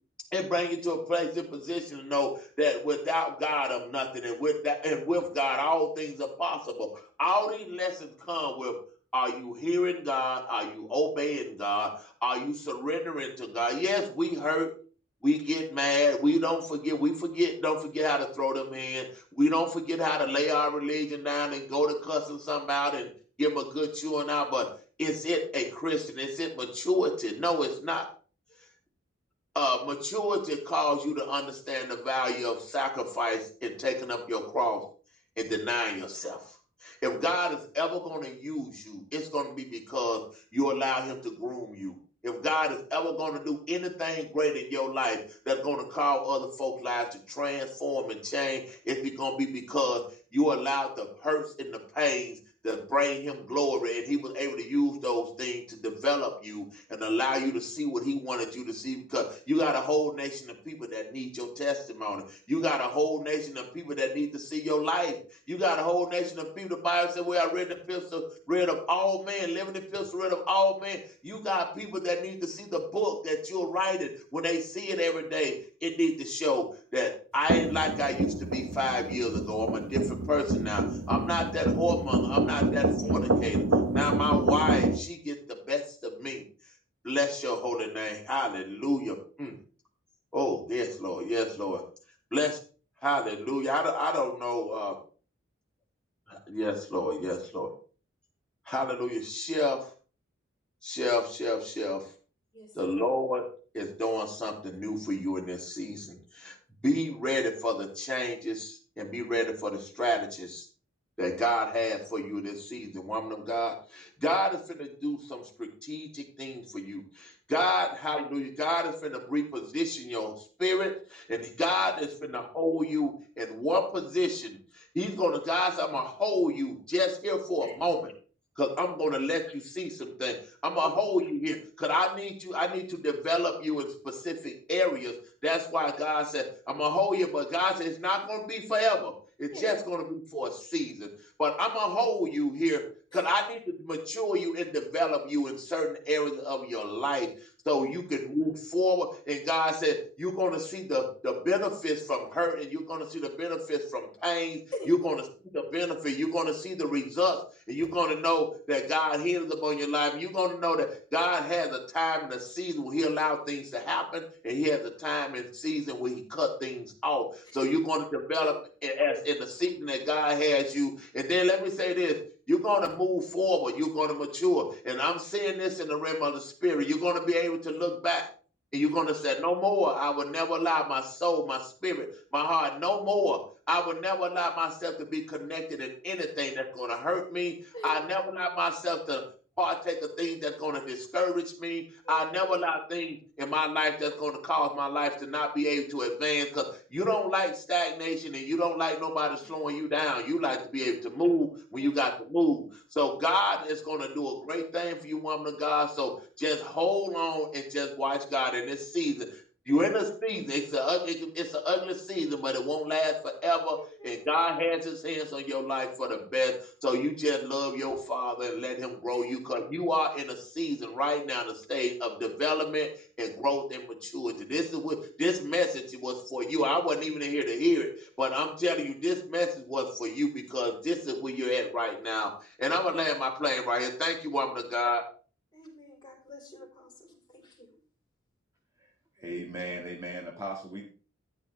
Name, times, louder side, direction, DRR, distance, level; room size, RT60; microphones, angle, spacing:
voice 1, 0.3-8.7 9.1-14.7 15.2-23.1 23.4-24.7 25.0-28.0 29.5-34.8 35.4-36.4 36.8-40.2 40.5-41.9 42.2-45.2 45.5-50.0 50.3-52.4 52.6-56.6 56.9-62.2 62.5-65.2 65.5-68.2 68.5-75.5 75.8-76.7 76.9-83.6 83.9-85.4 85.7-86.4 87.0-89.6 90.3-91.8 92.3-92.6 93.0-95.0 96.3-97.7 98.7-99.8 100.8-102.0 102.7-103.4 103.7-106.6 106.8-110.6 111.2-120.3 120.6-124.6 124.9-128.1 128.6-130.3 130.6-135.1 135.4-139.1 139.4-141.1 141.4-142.8 143.1-147.3 147.6-154.6 154.9-155.2 155.5-157.4 157.7-168.5 168.8-169.3 169.6-172.2 172.5-178.3 178.7-182.1 182.3-183.4 183.7-187.5 187.8-189.2 189.6-196.6 196.9-202.6 202.9-206.1 206.4-209.4 209.7-213.8 214.0-222.9 223.2-232.3 232.6-235.0, left 1 dB, 5° left, -3 dB, 3.0 m, -29 dB
sound 1, 77.5-85.0, right 2 dB, 90° right, 1.1 m, -27 dB
voice 2, 102.5-103.0 117.7-117.8 127.6-127.7 130.8-130.9 139.5-139.6 143.1-143.3 147.7-147.9 154.7-154.9 167.5-167.6 168.4-168.5 169.1-169.2 186.1-186.2 187.7-188.0 192.0-192.6 199.4-199.5 200.8-200.9 201.8-202.0 209.7-209.8 213.7-214.3 219.1-219.3 235.5-237.7, equal, 25° left, 0 dB, 4.2 m, -43 dB
voice 3, 239.2-240.9, right 1 dB, 15° right, 0 dB, 2.0 m, -38 dB
13.5 x 10.5 x 3.4 m, 0.37 s
head